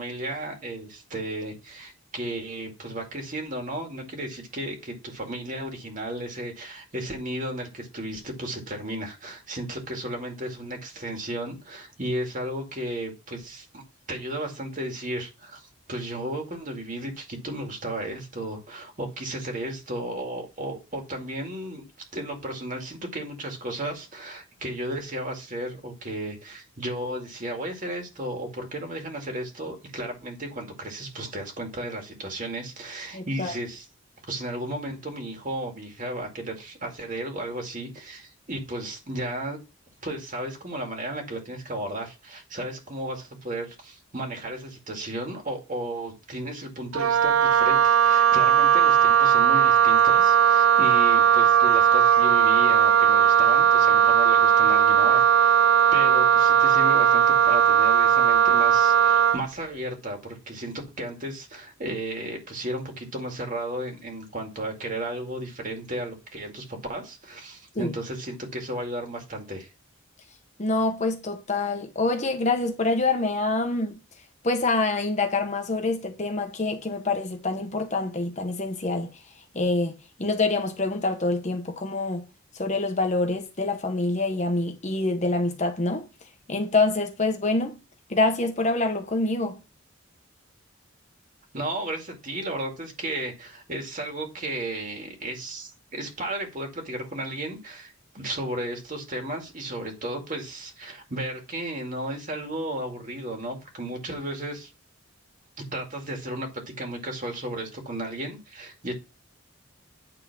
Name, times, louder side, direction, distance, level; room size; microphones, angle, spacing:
voice 1, 0.0-13.8 14.1-21.9 22.1-33.9 34.3-39.6 40.0-55.5 55.9-69.7 91.5-104.7 105.6-108.9, right 1 dB, 40° right, 2.2 m, -34 dB
voice 2, 33.1-33.5 67.7-68.0 70.6-74.0 74.4-79.2 79.5-82.3 82.5-86.0 86.5-87.8 88.1-89.6, left 3 dB, 35° left, 1.0 m, -26 dB
Wind instrument woodwind instrument, 46.9-59.4, right 8 dB, 75° right, 0.5 m, -18 dB
9.7 x 3.7 x 6.0 m
head